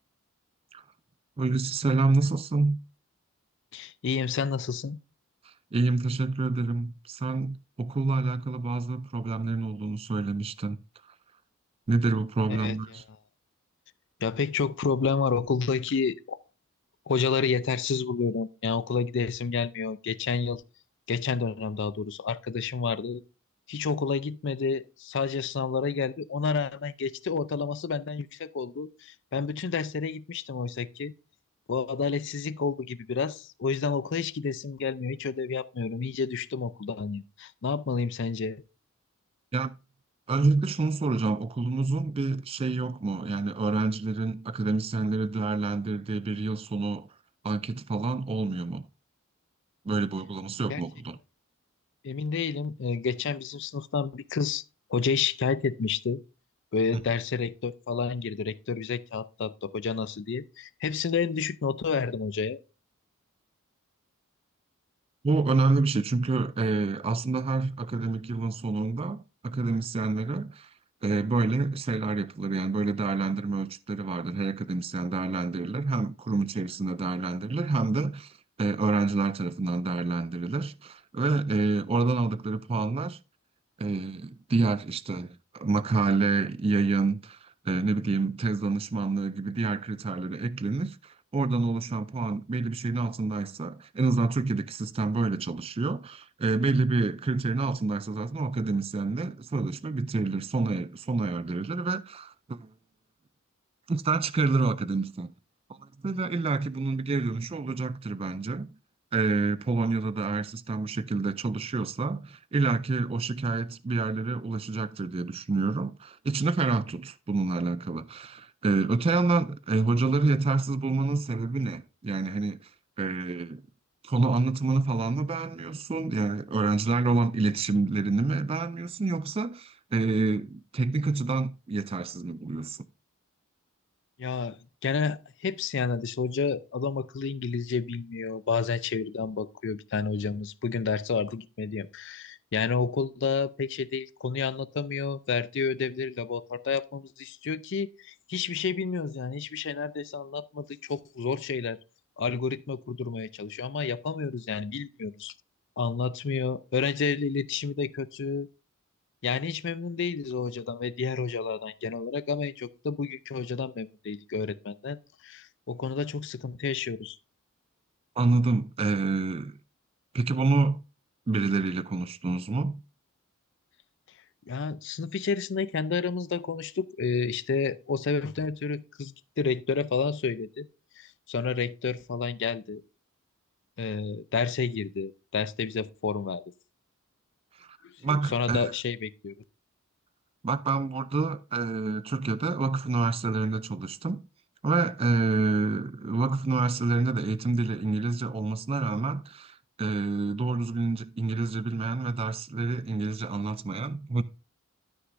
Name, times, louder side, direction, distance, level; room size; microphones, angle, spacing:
voice 1, 1.4-2.8 5.4-10.8 11.9-13.0 39.5-39.7 40.3-47.1 47.4-48.8 49.9-51.2 56.9-57.0 65.2-70.7 71.0-83.2 83.8-102.7 103.9-105.3 105.7-105.8 106.0-108.7 109.1-122.7 123.0-123.6 124.0-132.8 168.2-169.6 170.1-170.8 171.3-172.8 187.6-187.8 188.0-188.7 190.4-194.2 194.6-204.2, right 3 dB, 25° right, 0.3 m, -28 dB
voice 2, 3.7-5.0 12.5-12.8 14.2-16.4 17.1-20.6 21.1-23.2 23.7-31.1 31.7-38.6 50.7-50.8 52.0-54.6 54.9-56.2 56.7-62.6 134.2-134.6 134.8-151.8 152.2-155.3 155.8-158.5 159.2-167.2 174.5-180.7 181.0-182.8 183.8-186.4 187.8-189.3, left 5 dB, 60° left, 0.5 m, -30 dB
13.0 x 6.2 x 2.6 m
head